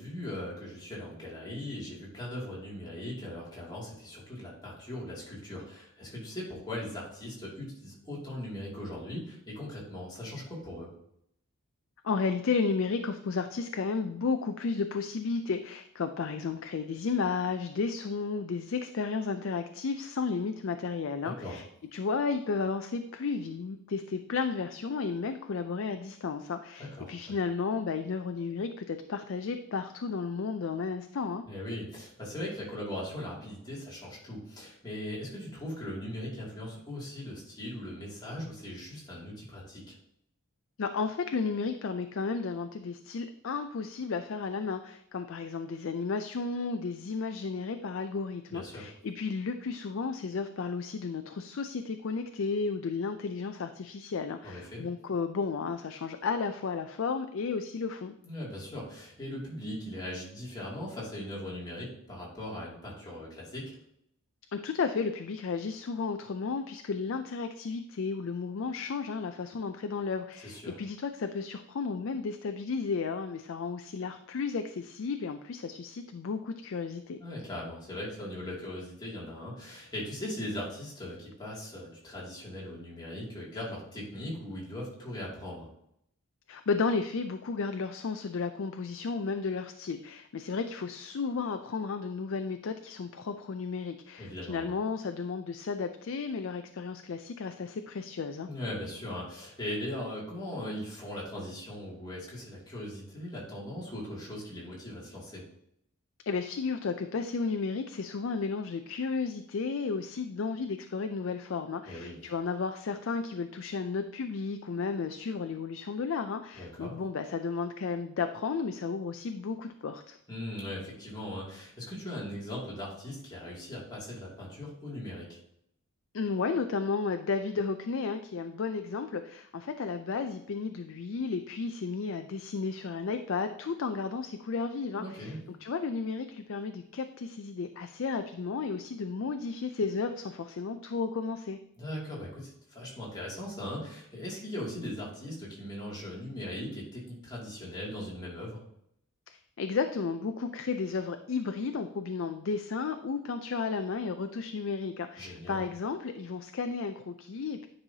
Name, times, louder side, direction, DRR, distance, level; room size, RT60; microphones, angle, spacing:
voice 1, 0.0-10.9 21.2-21.6 26.9-27.4 31.5-40.0 48.5-48.9 54.4-54.9 58.2-63.7 70.4-70.7 77.2-85.7 94.2-94.7 98.4-105.5 111.9-112.2 116.5-116.9 120.3-125.4 135.0-135.4 141.8-148.6 155.2-155.6, left 1 dB, 20° left, -5 dB, 2.5 m, -39 dB
voice 2, 12.0-21.6 21.9-31.4 40.8-58.1 64.5-77.2 86.5-98.5 106.3-120.2 126.1-141.6 149.3-157.7, left 5 dB, 60° left, 8 dB, 0.4 m, -33 dB
9.7 x 5.4 x 2.8 m, 0.73 s
head